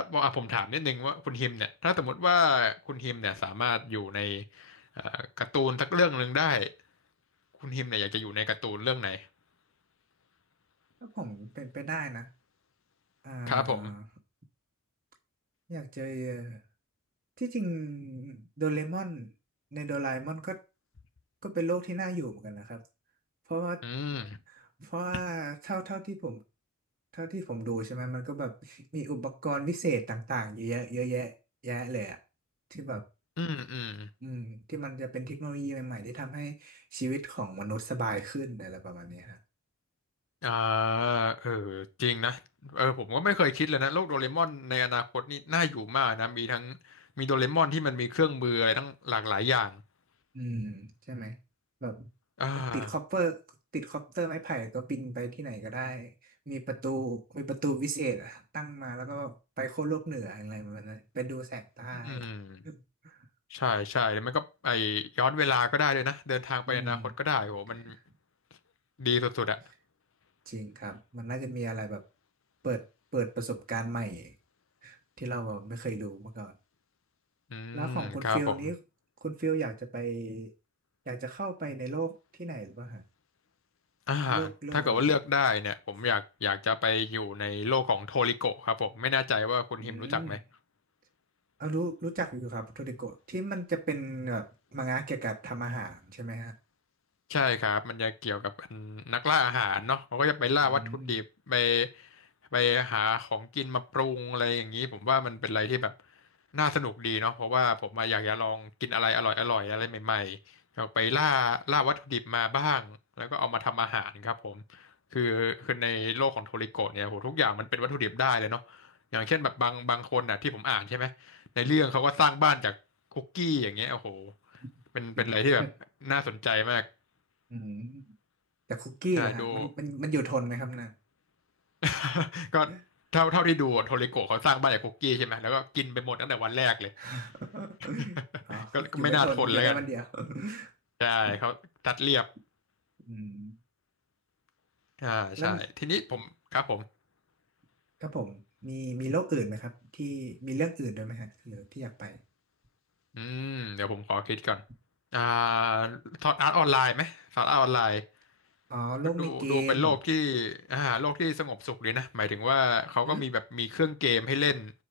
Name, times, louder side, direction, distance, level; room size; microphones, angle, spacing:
voice 1, 0.0-6.7 7.6-9.3 13.5-13.9 23.8-24.4 33.4-34.1 40.4-46.8 47.2-49.8 52.4-52.9 62.0-62.6 63.5-68.0 69.0-69.6 77.5-78.6 84.1-90.4 97.3-101.9 102.5-105.9 106.5-110.4 110.8-114.6 115.1-118.8 119.1-122.7 123.1-124.3 124.9-125.6 126.0-126.8 129.2-129.7 131.8-132.7 133.1-136.9 138.5-139.8 141.0-141.5 141.8-142.2 145.0-146.8 153.1-154.6 155.1-158.0 159.2-164.7, left 5 dB, 70° left, 0.8 m, -28 dB
voice 2, 11.0-12.3 13.2-14.0 15.7-16.6 17.4-19.3 19.7-20.6 21.4-22.8 23.5-23.8 24.5-26.4 27.1-31.3 31.6-32.2 32.7-33.0 34.2-39.4 50.3-51.4 51.8-52.1 52.7-53.4 53.7-56.1 56.5-62.2 63.0-63.2 66.7-67.1 70.5-72.0 72.6-72.8 73.1-74.3 74.8-76.5 77.7-78.8 79.2-80.5 81.1-82.1 82.4-83.0 84.3-85.1 89.8-90.4 91.6-94.5 94.7-96.5 100.7-101.1 125.6-125.7 127.5-128.0 128.7-130.9 132.7-132.8 137.0-138.2 138.5-140.7 141.3-141.4 143.1-143.5 145.4-145.6 148.0-152.2 158.7-159.9 163.0-163.2, right 3 dB, 40° right, 1.3 m, -35 dB
8.3 x 4.9 x 4.7 m
head